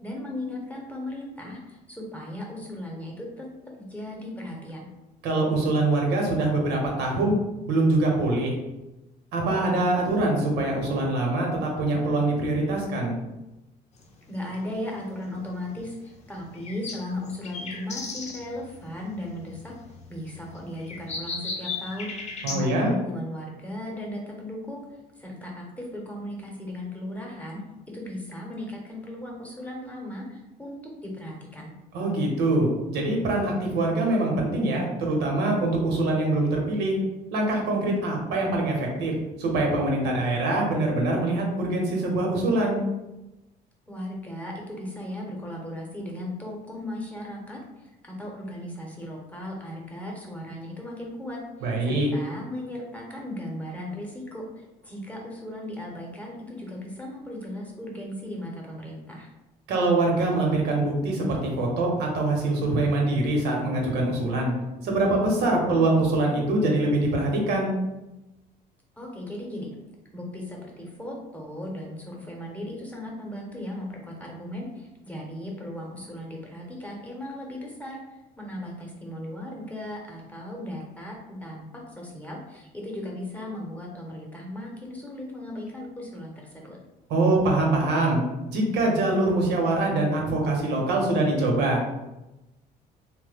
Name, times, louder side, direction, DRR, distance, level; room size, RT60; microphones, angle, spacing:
voice 1, 0.0-3.5 3.8-4.9 14.3-19.7 20.1-22.1 22.5-27.6 27.9-31.7 43.9-47.6 48.0-54.4 54.8-59.3 69.0-69.8 70.1-78.0 78.4-86.8, left 1 dB, 10° left, -2 dB, 0.8 m, -37 dB
voice 2, 5.2-7.3 7.7-8.6 9.3-13.2 22.4-22.9 31.9-37.0 37.3-39.1 39.4-42.8 51.6-52.1 59.7-64.5 64.8-67.7 87.1-88.2 88.5-91.8, right 2 dB, 90° right, 0 dB, 0.9 m, -24 dB
Nachtigall Nightingale, 14.0-22.7, left 4 dB, 40° left, 0.6 m, -38 dB
3.0 x 2.2 x 3.4 m, 0.99 s
cardioid pair, 110°, 17 cm